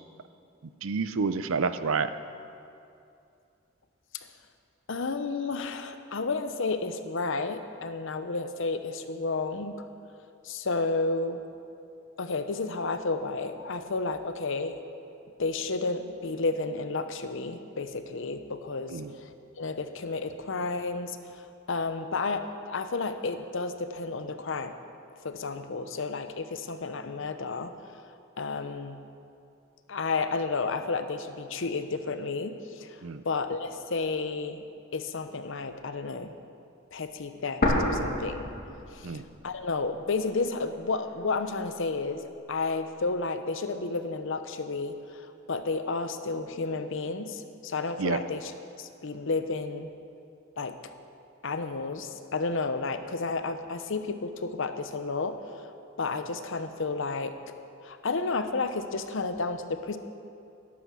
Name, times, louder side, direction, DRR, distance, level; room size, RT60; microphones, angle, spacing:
voice 1, 0.8-2.1 18.9-19.1 33.0-33.2 39.0-39.2 48.0-48.2, right 5 dB, 80° right, 12 dB, 0.6 m, -28 dB
voice 2, 4.9-9.8 10.4-11.4 12.2-14.8 15.4-24.7 25.2-27.7 28.4-29.0 29.9-34.6 34.9-36.3 36.9-38.5 38.9-42.2 42.5-49.9 50.6-50.8 51.4-55.4 56.0-57.4 57.8-60.0, left 3 dB, 65° left, 9 dB, 0.8 m, -32 dB
sound 1, 37.6-39.6 39.8-39.9 40.7-41.6, left 1 dB, 50° left, 2.1 m, -29 dB
12.0 x 12.0 x 6.3 m, 2.6 s
head